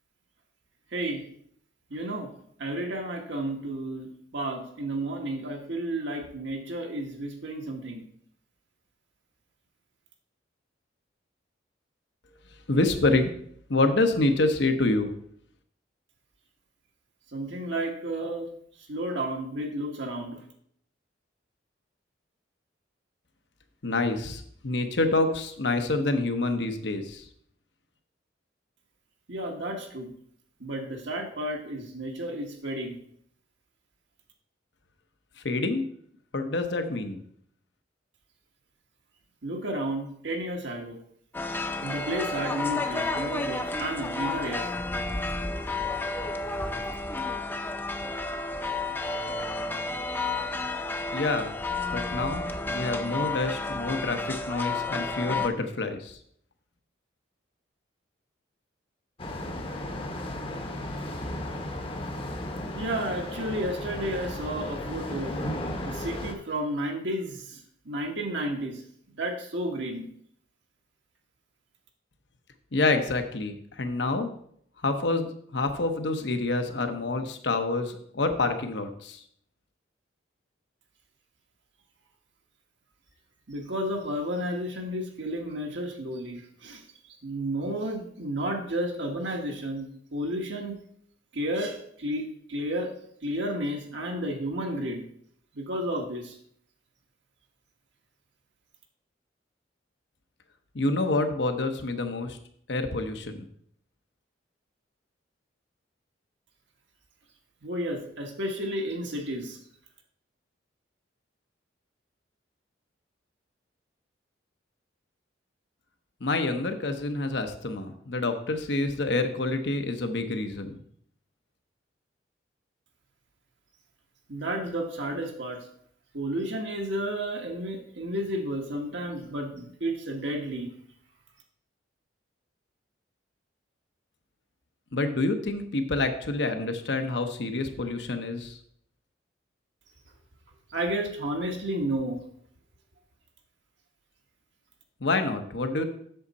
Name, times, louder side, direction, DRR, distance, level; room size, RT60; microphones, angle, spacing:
voice 1, 0.9-1.2 1.9-2.3 2.6-8.0 17.3-18.5 18.9-20.4 29.3-30.1 30.6-33.0 39.4-41.0 41.8-44.7 62.7-65.3 65.8-67.6 67.8-68.8 69.2-70.1 83.5-86.8 87.2-90.8 91.3-92.9 93.2-95.0 95.5-96.4 107.6-109.6 124.3-125.6 126.1-130.7 140.7-142.2, right 1 dB, 70° right, 1 dB, 1.3 m, -32 dB
voice 2, 12.7-13.3 13.7-15.1 23.8-27.3 35.4-35.9 36.3-37.2 51.1-51.6 51.9-56.2 72.7-74.3 74.8-79.2 100.7-102.4 102.7-103.5 116.2-120.8 134.9-138.6 145.0-145.8, left 2 dB, 65° left, 7 dB, 0.9 m, -27 dB
sound 1, 41.3-55.5, left 3 dB, 10° left, 0.5 m, -31 dB
sound 2, 59.2-66.3, left 1 dB, 30° left, 0.9 m, -34 dB
7.9 x 6.5 x 4.1 m, 0.66 s
head